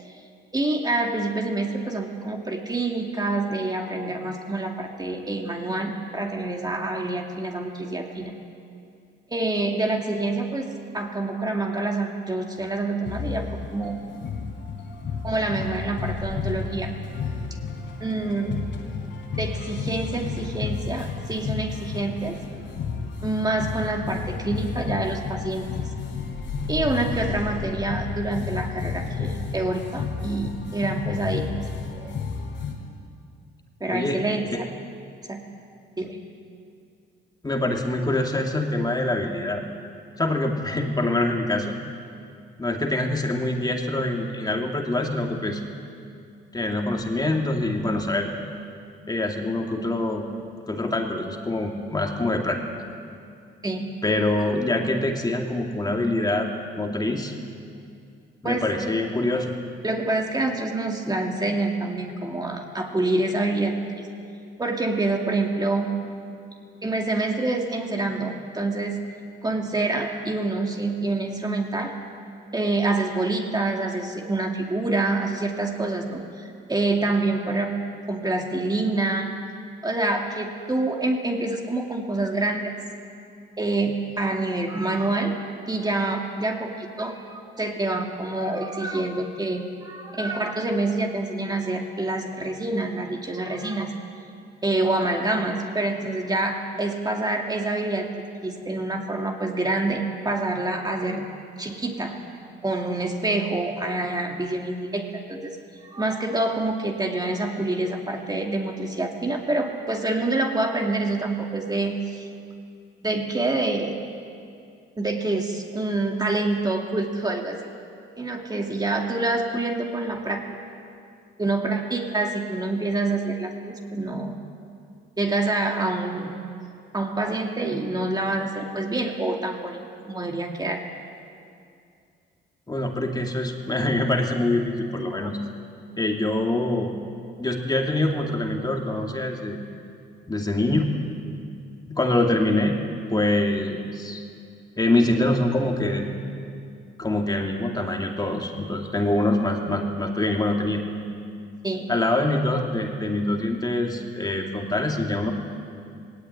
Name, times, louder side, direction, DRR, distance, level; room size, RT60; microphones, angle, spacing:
voice 1, 0.5-8.3 9.3-14.0 15.2-16.9 18.0-18.5 19.4-22.4 23.2-25.9 26.7-31.7 32.0-32.1 33.8-34.5 35.3-35.4 36.0-36.2 53.6-53.9 58.4-58.8 59.8-64.1 64.6-66.0 66.8-69.0 69.4-72.0 72.5-77.8 78.1-79.3 79.8-82.7 83.6-85.4 85.7-93.9 94.6-98.1 98.4-101.3 101.6-102.2 102.6-112.2 113.0-114.0 115.0-117.7 118.2-120.4 121.4-124.3 125.2-126.3 126.9-129.8 130.0-130.8 135.1-135.3 151.6-151.9, right 2 dB, 20° right, 1 dB, 2.5 m, -27 dB
sound 1, 13.0-32.7, left 5 dB, 70° left, 4.0 m, -32 dB
voice 2, 33.9-34.2 34.5-34.6 37.4-39.6 40.2-41.8 42.6-45.6 46.5-48.3 49.1-50.2 50.7-52.6 54.0-56.5 56.8-57.3 58.4-59.5 132.7-135.4 136.0-136.9 137.4-139.6 140.3-140.9 141.9-142.7 143.1-144.2 144.8-146.2 147.0-150.8 151.9-155.3, left 1 dB, 20° left, 1 dB, 2.5 m, -24 dB
18.0 x 17.5 x 9.6 m, 2.4 s
cardioid pair, 90°, 20 cm